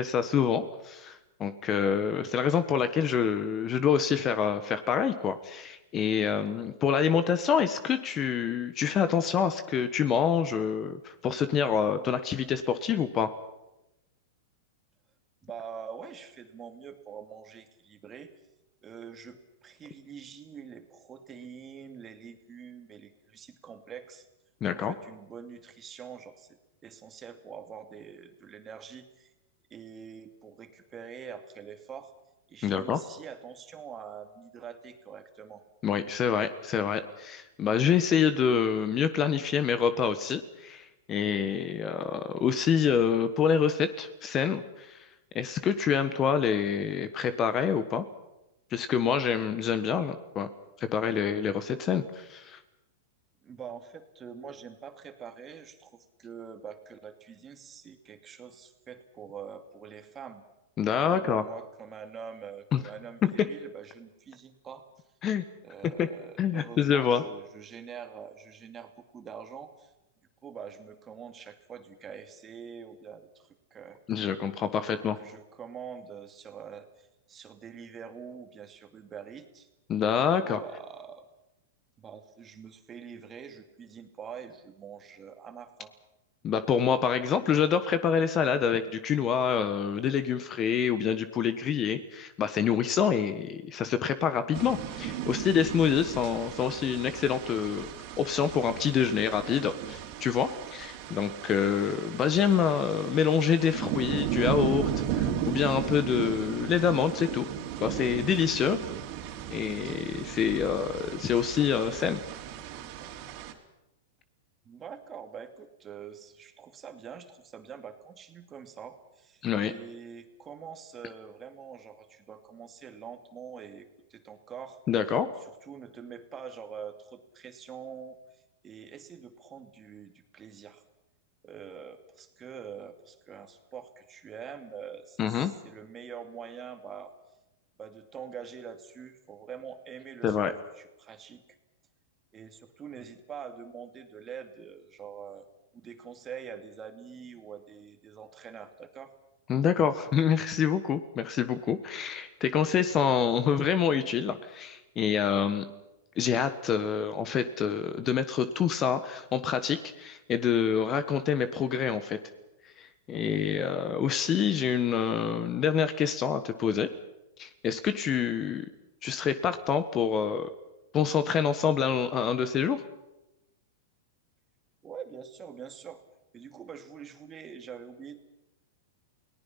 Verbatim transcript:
ça souvent. Donc, euh, c'est la raison pour laquelle je, je dois aussi faire, euh, faire pareil, quoi. Et euh, pour l'alimentation, est-ce que tu, tu fais attention à ce que tu manges euh, pour soutenir euh, ton activité sportive ou pas? Bah ouais, je fais de mon mieux pour manger équilibré. Euh, je privilégie les protéines, les légumes et les glucides complexes. En D'accord. fait, une bonne nutrition, genre, c'est essentiel pour avoir des- de l'énergie et pour récupérer après l'effort. Et je fais D'accord. aussi attention à m'hydrater correctement. Oui, c'est vrai, c'est vrai. Bah, je vais essayer de mieux planifier mes repas aussi. Et euh, aussi euh, pour les recettes saines, est-ce que tu aimes toi les préparer ou pas? Puisque moi j'aime j'aime bien quoi, préparer les, les recettes saines. Bah en fait, euh, moi j'aime pas préparer. Je trouve que, bah, que la cuisine c'est quelque chose fait pour, euh, pour les femmes. Et bah D'accord. moi, comme un homme, euh, comme un homme viril, bah, je ne cuisine pas. Euh, Je heureusement, je, vois. je génère, je génère beaucoup d'argent. Du coup, bah, je me commande chaque fois du K F C ou bien des trucs euh, Je comprends parfaitement. que je commande sur, euh, sur Deliveroo ou bien sur Uber Eats. Et du coup, D'accord. bah, bah, je me fais livrer, je cuisine pas et je mange à ma faim. Bah pour moi par exemple, j'adore préparer les salades avec du quinoa, euh, des légumes frais ou bien du poulet grillé. Bah c'est nourrissant et ça se prépare rapidement. Aussi les smoothies sont, sont aussi une excellente euh, option pour un petit déjeuner rapide, tu vois. Donc euh, bah j'aime euh, mélanger des fruits, du yaourt ou bien un peu de lait d'amande, c'est tout. Bah, c'est délicieux et c'est euh, c'est aussi euh, sain. D'accord, bah écoute, euh, je trouve ça bien, je trouve ça bien, bah continue comme ça. Oui. Et commence euh, vraiment, genre tu dois commencer lentement et écouter ton corps. D'accord. Surtout ne te mets pas genre euh, trop de pression et essaie de prendre du, du plaisir. Euh, parce que euh, parce qu'un sport que tu aimes, euh, Mhm. c'est le meilleur moyen bah, bah, de t'engager là-dessus. Il faut vraiment aimer le C'est vrai. sport que tu pratiques. Et surtout, n'hésite pas à demander de l'aide, euh, genre, euh, ou des conseils à des amis ou à des, des entraîneurs, d'accord? D'accord, merci beaucoup, merci beaucoup. Tes conseils sont vraiment utiles et euh, j'ai hâte euh, en fait euh, de mettre tout ça en pratique et de raconter mes progrès en fait. Et euh, aussi, j'ai une, euh, une dernière question à te poser. Est-ce que tu, tu serais partant pour euh, qu'on s'entraîne ensemble un, un de ces jours? Ouais, bien sûr, bien sûr. Et du coup, bah, je voulais, je voulais, j'avais oublié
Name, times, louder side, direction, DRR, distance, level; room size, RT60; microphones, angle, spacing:
voice 1, 0.0-13.3 24.6-24.9 32.6-33.0 35.8-45.0 45.3-48.0 48.7-50.5 50.8-52.6 60.8-61.4 62.7-62.8 65.2-65.4 65.8-66.1 66.4-67.2 74.1-75.2 79.9-80.6 86.4-97.9 98.2-107.5 107.8-108.8 109.5-112.2 119.4-119.7 124.9-125.3 135.2-135.5 140.2-140.5 149.5-155.6 156.2-162.2 162.8-166.9 167.4-168.6 169.0-170.5 170.9-172.8, left 7 dB, 30° left, 12 dB, 1.4 m, -27 dB
voice 2, 15.4-18.3 18.8-24.3 24.7-29.3 29.7-32.1 32.5-35.6 53.4-60.4 61.0-64.9 65.6-69.9 70.4-74.0 74.8-79.7 80.4-81.2 82.0-85.9 114.6-124.8 125.4-130.8 131.4-137.1 137.8-141.4 142.3-145.5 145.7-149.1 174.8-176.0 176.3-178.2, right 7 dB, 25° right, 6 dB, 2.4 m, -45 dB
sound 1, 94.5-113.5, right 9 dB, 50° right, 3.3 m, -35 dB
29.0 x 18.5 x 5.8 m, 0.94 s
hypercardioid pair, 120°, 0 cm